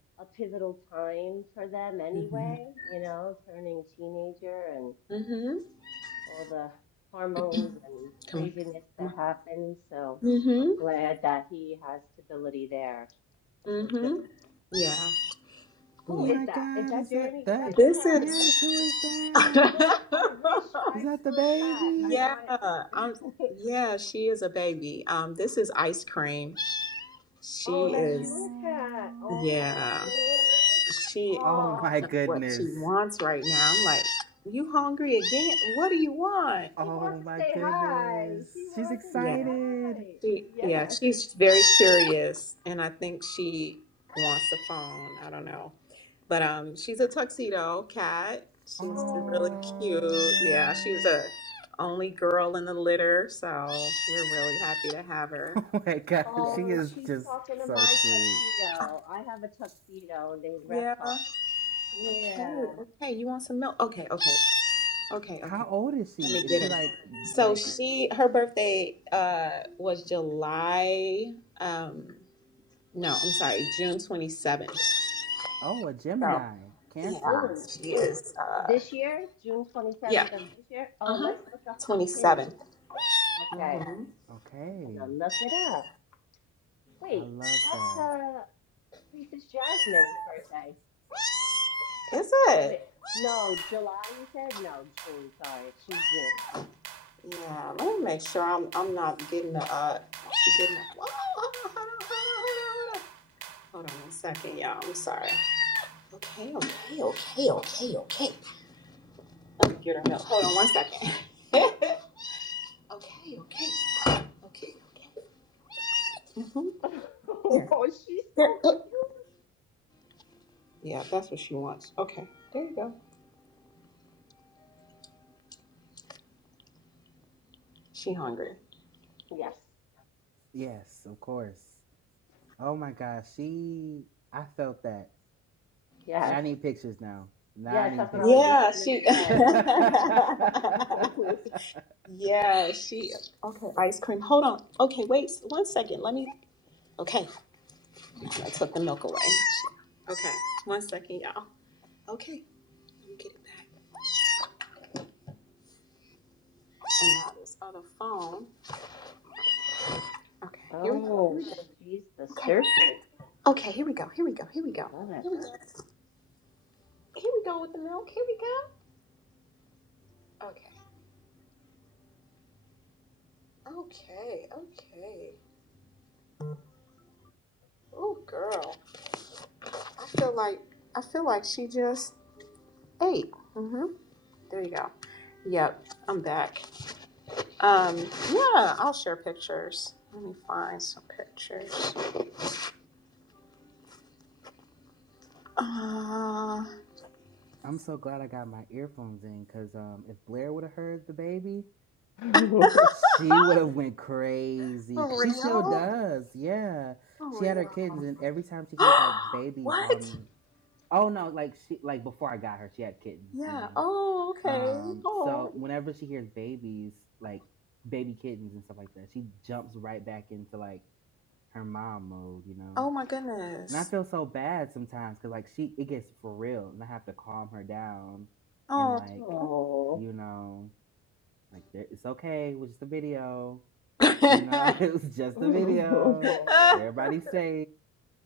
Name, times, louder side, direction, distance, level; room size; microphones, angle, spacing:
voice 1, 0.2-4.9 6.3-6.8 7.1-8.1 8.3-10.2 10.8-12.0 12.3-13.1 13.8-14.3 16.1-18.5 19.7-22.5 22.9-23.6 27.7-30.8 31.3-31.9 37.0-39.1 39.4-39.6 39.8-40.1 40.5-41.0 48.9-49.8 56.3-61.3 61.9-62.8 77.3-78.1 78.5-80.4 80.7-81.4 81.7-82.3 83.6-83.9 84.6-85.9 87.0-87.3 87.6-88.5 89.1-90.7 92.7-92.8 93.1-96.3 116.8-118.6 118.9-119.1 128.2-128.3 129.3-129.6 136.1-136.4 137.7-139.4 140.9-141.4 160.7-163.0 164.9-165.2 202.2-202.7 229.2-230.0 235.4-236.7, left 14 dB, 75° left, 0.4 m, -33 dB
voice 2, 2.1-3.0 5.1-6.5 7.5-7.7 8.3-8.5 9.0-9.1 10.2-10.8 13.7-14.2 14.7-15.6 16.1-16.3 17.8-20.9 22.0-23.2 23.5-27.2 27.4-28.2 29.3-31.4 32.3-36.7 39.1-39.4 40.2-43.7 44.1-48.4 48.7-55.6 57.8-58.8 60.7-62.7 63.0-65.5 66.2-72.2 72.9-75.8 76.2-76.4 77.0-77.5 77.8-78.7 80.1-80.5 81.1-81.4 81.8-82.5 82.9-84.1 85.3-85.7 87.4-88.0 89.6-90.3 91.1-92.7 93.0-93.7 95.9-96.7 97.2-103.0 103.7-105.9 106.2-114.7 115.0-115.1 115.7-116.7 117.5-117.7 118.4-118.8 120.8-122.9 127.9-128.6 138.1-140.3 141.6-141.7 142.1-146.3 147.0-147.4 148.0-149.7 150.1-151.4 152.1-152.4 153.0-153.6 153.9-155.1 156.8-161.0 161.3-161.4 162.4-162.9 163.4-164.9 165.2-165.8 167.1-168.7 170.4-170.5 173.7-174.7 174.9-175.4 176.4-176.6 177.9-180.6 180.9-182.1 182.4-182.5 183.0-183.3 183.5-183.9 184.5-192.7 195.6-197.1 202.3-203.6 205.0-205.8 207.2-207.6 208.8-210.2 213.3-215.5 222.8-223.7 228.7-229.0 234.0-234.8 236.2-237.1, left 3 dB, 15° left, 0.9 m, -28 dB
voice 3, 16.2-17.7 18.1-19.7 20.9-22.2 27.8-29.4 31.4-32.7 36.8-38.5 38.7-40.0 48.8-51.1 55.3-57.3 57.7-58.4 65.4-67.6 75.6-77.5 84.3-85.1 87.1-88.1 130.5-131.6 132.6-134.1 134.3-135.1 136.2-137.3 137.6-138.5 139.3-141.6 142.4-142.5 143.5-143.6 197.6-201.6 202.9-210.2 210.9-213.8 214.4-216.9 217.2-217.4 217.8-220.8 221.5-222.8 223.7-228.3 228.8-229.2 229.9-230.7 231.5-233.6 234.3-236.4 236.7-237.6, right 8 dB, 35° right, 0.4 m, -33 dB
sound 1, 93.6-108.5, right 10 dB, 85° right, 0.9 m, -46 dB
12.0 x 4.7 x 7.4 m
cardioid pair, 90°, 30 cm